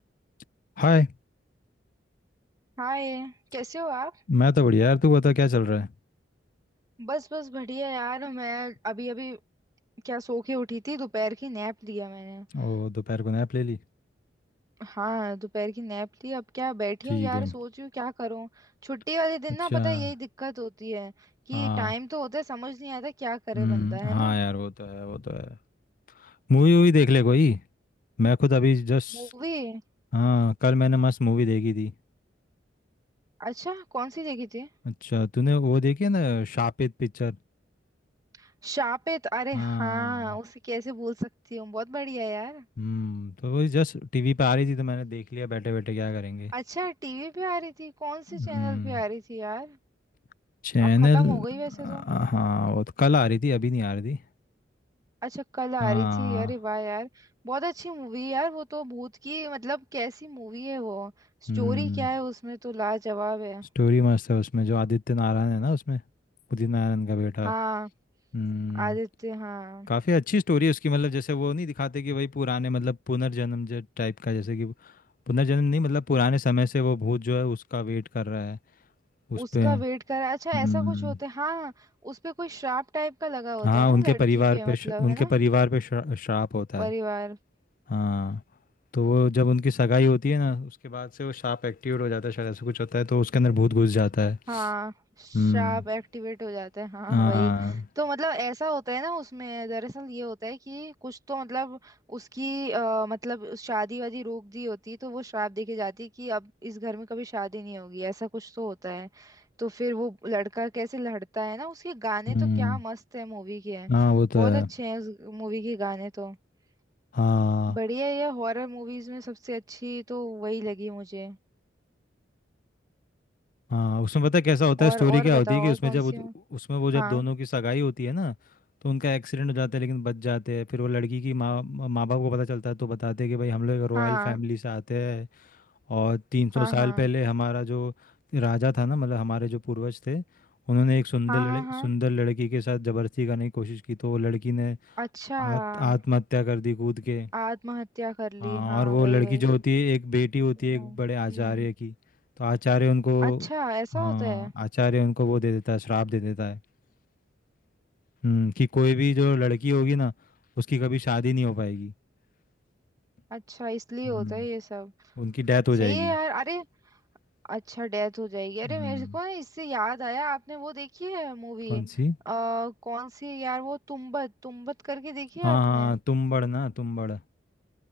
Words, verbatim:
हाय। हाय। कैसे हो आप? मैं तो बढ़िया यार, तू बता क्या चल रहा है। बस बस बढ़िया यार। मैं अभी अभी क्या सो के उठी थी, दोपहर की नैप लिया मैंने। ओ, दोपहर को नैप ले ली। हाँ, दोपहर की नैप ली। अब क्या बैठी हूँ ठीक है। यार, सोच रही हूँ क्या करूँ। छुट्टी वाले दिन ना, अच्छा। पता है यही दिक्कत होती है कि हाँ। टाइम तो होता है, समझ नहीं आता क्या करे बंदा, हम्म है हाँ ना। यार, वो तो है वो तो है। मूवी वूवी देख ले कोई। मैं खुद अभी जस्ट। मूवी? हाँ, कल मैंने मस्त मूवी देखी थी। अच्छा, कौन सी देखी थी? अच्छा, तूने वो देखी है ना, शापित पिक्चर। शापित? अरे हाँ, हाँ। उसे कैसे भूल सकती हूँ, बहुत बढ़िया यार। हम्म तो वही जस्ट टीवी पे आ रही थी तो मैंने देख लिया, बैठे बैठे क्या करेंगे। अच्छा, टीवी पे आ रही थी? कौन से चैनल पे हम्म आ रही थी यार? अब चैनल। खत्म हो गई वैसे तो। हाँ, वो तो कल आ रही थी, अभी नहीं आ रही थी। अच्छा, कल आ रही थी? अरे हाँ। वाह यार। बहुत अच्छी मूवी है यार वो तो, भूत की। मतलब कैसी मूवी है वो? स्टोरी हम्म क्या है उसमें, तो लाजवाब है। स्टोरी मस्त है उसमें, जो आदित्य नारायण है ना उसमें। उदित नारायण का बेटा। हाँ, हम्म आदित्य, हाँ। काफ़ी अच्छी स्टोरी है उसकी, मतलब जैसे वो नहीं दिखाते कि वही पुराने, मतलब पुनर्जन्म जो टाइप का, जैसे कि पुनर्जन्म नहीं, मतलब पुराने समय से वो भूत जो है उसका वेट कर रहा है उस पे। उसका वेट कर, अच्छा ऐसा कुछ हम्म होता है, हाँ। उस पे कोई श्राप टाइप का लगा होता है हाँ, ना, उनके लड़की परिवार पे, पे श, मतलब, है उनके ना। परिवार पे श्रा- श्राप होता है। परिवार। हाँ। तो वो जब उनकी सगाई होती है ना, उसके बाद से वो श्राप एक्टिवेट हो जाता है, शायद ऐसा कुछ होता है, तो उसके अंदर भूत घुस जाता है। हाँ, हम्म शार्प एक्टिवेट हो जाता है, हाँ वही। हाँ। तो मतलब ऐसा होता है ना उसमें, दरअसल ये होता है कि कुछ तो मतलब उसकी अ, मतलब शादी वादी रोक दी होती, तो वो श्राप देके जाती कि अब इस घर में कभी शादी नहीं होगी, ऐसा कुछ तो होता है। तो फिर वो लड़का कैसे लड़ता है ना, उसके गाने तो क्या हम्म मस्त है मूवी के। हाँ, वो तो बहुत है। अच्छे हैं उस मूवी के गाने तो। हाँ। बढ़िया। ये हॉरर मूवीज में सबसे अच्छी तो वही लगी मुझे। हाँ, उसमें पता है कैसा होता है, और स्टोरी और क्या होती है बताओ, कि और उसमें कौन जब सी हो? उद- उसमें वो जब हाँ। दोनों की सगाई होती है ना, तो उनका एक्सीडेंट हो जाता है लेकिन बच जाते हैं। फिर वो लड़की की माँ माँ बाप को पता चलता है तो बताते हैं कि भाई हम लोग एक रॉयल हाँ फैमिली से आते हैं। और तीन सौ हाँ साल हाँ पहले हमारा जो राजा था ना, मतलब हमारे जो पूर्वज थे, उन्होंने एक सुंदर हाँ हाँ लड़, हाँ। सुंदर लड़की के साथ जबरदस्ती करने की कोशिश की, तो वो लड़की ने अच्छा। आत, आत्महत्या कर दी कूद के। आत्महत्या कर ली, हाँ, और हाँ वो वही लड़की जो वही। होती है, एक बेटी होती है एक बड़े हम्म। आचार्य की। तो आचार्य उनको। अच्छा, ऐसा होता हाँ, है? आचार्य उनको वो दे देता है, श्राप दे देता है। हम्म कि कोई भी जो लड़की होगी ना, उसकी कभी शादी नहीं हो पाएगी। अच्छा, इसलिए होता है ये हम्म सब। उनकी डेथ हो सही है जाएगी। यार, अरे। अच्छा, डेथ हो जाएगी? अरे मेरे हम्म को ना इससे याद आया, आपने वो देखी है मूवी? कौन सी? आ, कौन सी यार, वो तुम्बद तुम्बद करके देखी है हाँ आपने? हाँ, तुम्बड़ ना, तुम्बड़।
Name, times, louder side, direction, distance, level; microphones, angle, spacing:
voice 1, 0.8-1.1 4.3-5.9 12.5-13.8 17.1-17.5 19.7-20.1 21.5-21.9 23.5-25.5 26.5-27.6 28.2-29.2 30.1-31.9 34.9-37.4 39.5-40.2 42.8-46.5 48.3-49.0 50.6-51.5 51.8-54.2 55.8-56.5 61.5-62.1 63.8-66.0 66.5-67.5 68.3-69.0 69.9-74.7 75.3-78.6 79.3-79.8 80.5-81.2 83.6-86.9 87.9-88.4 88.9-94.6 95.3-95.8 97.1-97.8 112.3-112.8 113.9-114.7 117.1-117.8 123.7-128.3 128.8-135.3 135.9-137.9 138.3-140.2 140.7-144.8 145.4-147.3 148.4-151.9 152.4-153.5 153.9-156.6 158.2-160.1 160.6-161.9 164.1-164.3 165.2-166.1 168.6-169.1 171.7-172.2 175.4-177.2, left 4 dB, 45° left, 0.4 m, -24 dB
voice 2, 2.8-4.1 7.0-9.4 10.0-12.5 14.8-21.1 21.5-24.4 29.1-29.8 33.4-34.7 38.4-42.6 46.5-49.8 50.8-52.1 55.2-61.1 61.4-63.6 67.4-67.9 68.7-69.9 79.3-81.7 82.0-84.2 84.5-85.3 86.8-87.4 94.5-97.5 98.0-113.9 114.3-116.4 117.7-121.4 124.8-126.3 126.9-127.2 133.9-134.4 136.5-137.1 141.3-141.9 145.0-146.0 147.3-149.4 150.7-151.0 151.3-151.7 153.2-154.5 163.3-164.9 165.8-166.7 167.5-171.8 172.2-175.9, right 1 dB, 20° right, 1.5 m, -32 dB
head